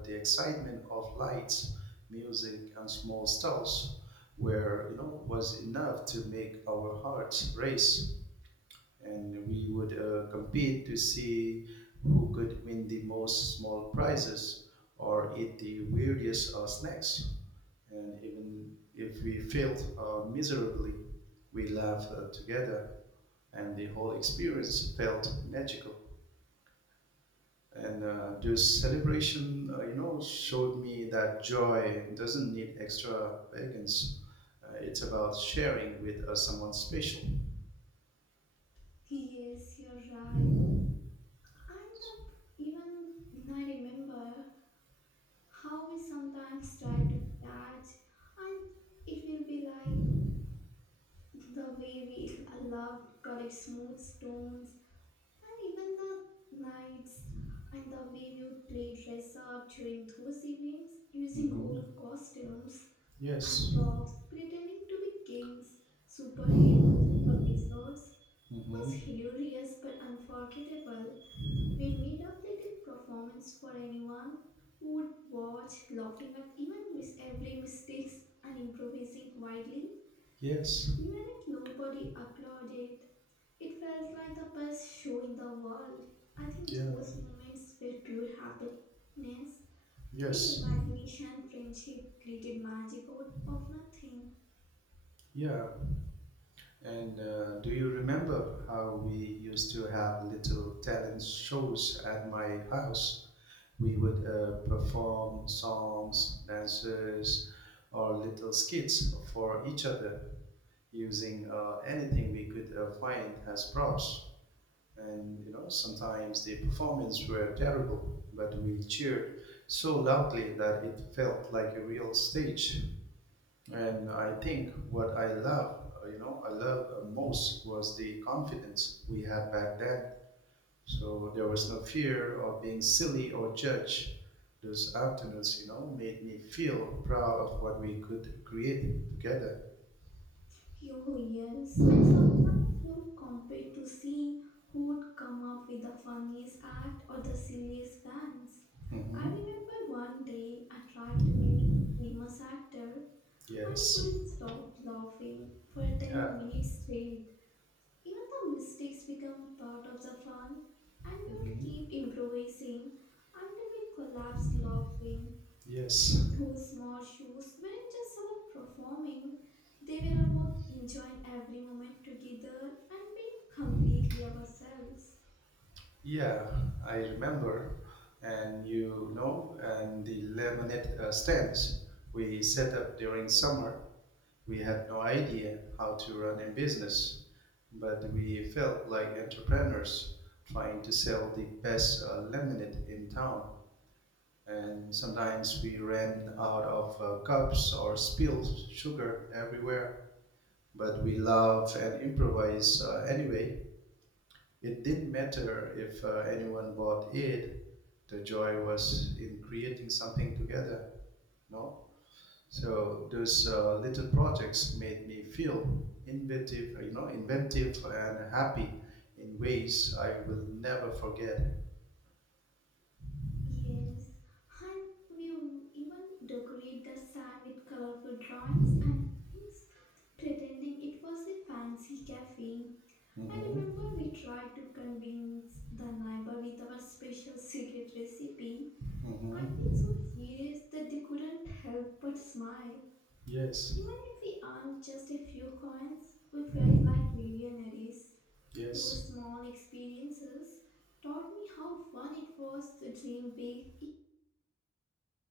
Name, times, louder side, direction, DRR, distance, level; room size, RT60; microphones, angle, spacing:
voice 1, 0.0-1.7 2.1-3.9 4.1-8.1 9.0-14.5 15.0-17.3 17.9-18.7 18.9-21.0 21.5-22.8 23.5-25.9 27.7-34.1 34.6-37.5 40.2-40.9 42.0-42.1 46.8-47.2 49.9-50.5 57.2-57.6 61.3-61.8 63.2-64.0 66.4-67.6 68.5-68.9 71.3-72.0 80.4-81.0 86.4-87.0 90.1-90.8 93.4-93.5 95.3-96.0 96.8-103.1 103.5-110.1 110.9-114.2 115.0-118.0 118.3-122.8 123.7-130.0 130.9-134.1 134.6-139.5 141.7-142.8 148.8-149.3 151.1-152.0 153.5-154.0 155.8-156.6 161.0-161.7 164.3-164.8 165.0-165.1 165.7-166.2 170.0-170.5 173.6-174.2 176.0-181.7 182.1-183.7 184.5-187.2 187.7-190.0 190.5-193.4 194.5-199.9 200.7-203.5 204.6-207.5 208.1-210.8 211.5-211.7 212.1-218.7 219.2-221.5 223.0-223.9 228.5-229.1 233.2-233.6 233.9-234.0 238.8-240.0 243.3-243.8 246.5-247.0 248.5-249.0, right 2 dB, 65° right, 2 dB, 0.6 m, -33 dB
voice 2, 39.1-40.5 41.7-42.2 42.6-44.5 45.5-48.8 49.1-50.1 51.3-54.7 55.4-57.2 57.7-62.9 63.4-64.0 64.3-65.7 66.1-66.9 67.2-68.1 68.7-71.4 71.8-74.4 74.8-80.0 81.0-82.9 83.6-86.1 86.4-88.7 89.2-89.5 90.3-94.3 140.5-142.3 142.8-148.5 148.9-151.7 152.0-153.1 153.4-157.2 158.0-160.6 161.0-165.3 166.3-175.0 223.5-229.0 229.3-229.8 230.1-232.7 233.3-235.4 235.7-239.0 239.3-242.8 243.7-246.0 246.3-248.0 248.7-250.5 251.0-253.9, left 1 dB, 70° left, -4 dB, 0.6 m, -43 dB
3.9 x 3.0 x 2.5 m, 0.81 s
head